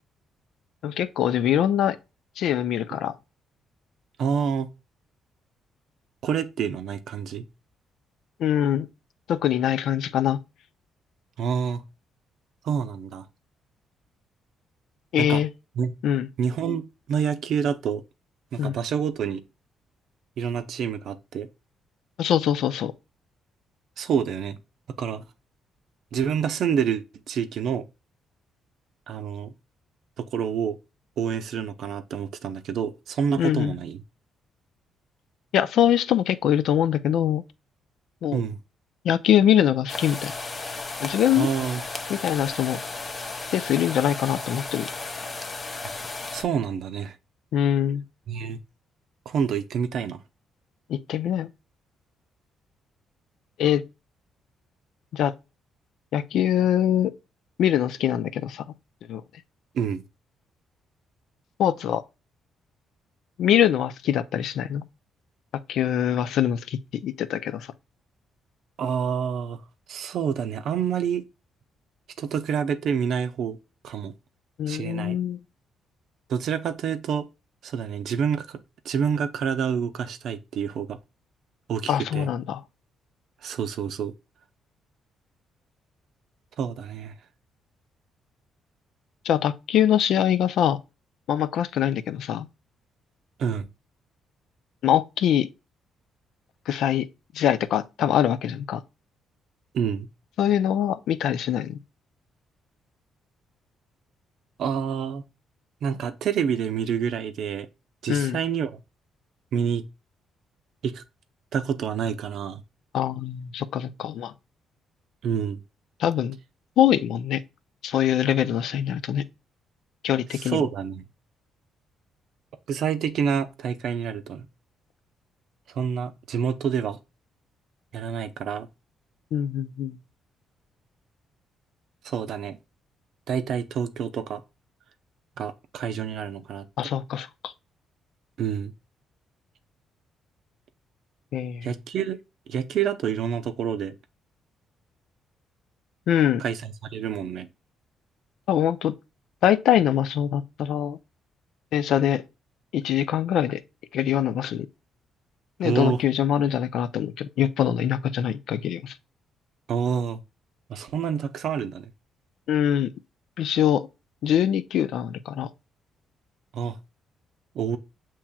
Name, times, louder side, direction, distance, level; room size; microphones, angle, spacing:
voice 1, 0.8-2.0 2.4-3.2 8.4-8.9 9.3-10.4 15.1-15.5 16.0-16.3 18.6-18.8 22.2-22.9 33.4-33.7 35.5-37.4 38.2-38.4 39.0-40.3 41.0-41.5 42.1-42.8 43.5-44.9 47.5-48.0 50.9-51.5 53.6-53.8 55.1-55.4 56.1-57.1 57.6-58.7 59.1-59.2 61.6-62.0 63.4-64.8 65.7-67.7 74.6-75.4 81.9-82.6 89.2-90.8 91.3-92.5 94.8-95.5 96.7-97.1 97.3-98.8 100.4-101.8 108.1-108.4 112.9-114.3 116.0-116.4 116.8-117.4 117.8-119.2 120.0-120.6 129.3-130.0 136.8-137.5 141.3-141.7 146.1-146.4 148.5-149.0 149.4-151.0 151.7-152.2 152.7-153.6 153.9-154.7 155.6-159.0 162.5-162.9 163.4-163.9 164.2-165.5, left 10 dB, 75° left, 0.4 m, -23 dB
voice 2, 4.2-4.7 6.2-7.5 11.4-11.8 12.6-13.3 15.2-15.4 15.8-16.0 16.4-18.0 18.5-19.4 20.4-21.5 24.0-24.6 24.9-25.2 26.1-27.8 29.1-29.5 30.2-30.8 31.2-34.0 38.3-38.6 41.3-41.8 45.8-45.9 46.3-47.2 48.3-48.6 49.3-50.2 59.7-60.0 68.8-69.6 69.9-71.3 72.2-73.6 73.8-74.1 74.7-75.2 76.3-77.3 77.6-78.6 78.8-81.0 81.7-82.3 83.4-84.1 86.6-87.1 93.4-93.7 99.7-100.1 104.6-105.2 105.8-107.7 108.0-108.8 109.5-109.9 110.8-111.0 111.5-112.6 115.2-115.6 120.3-121.1 122.7-124.5 125.7-127.0 127.9-128.7 132.0-132.6 133.3-134.4 135.4-136.7 138.4-138.7 141.6-142.2 142.5-143.9 146.4-147.5 155.6-156.0 159.7-160.2 160.7-161.9 166.5-166.8 167.5-167.8, right 7 dB, 70° right, 0.5 m, -27 dB
sound 1, 39.9-46.4, left 3 dB, 35° left, 0.6 m, -34 dB
7.2 x 3.0 x 2.2 m
cardioid pair, 90°, 0 cm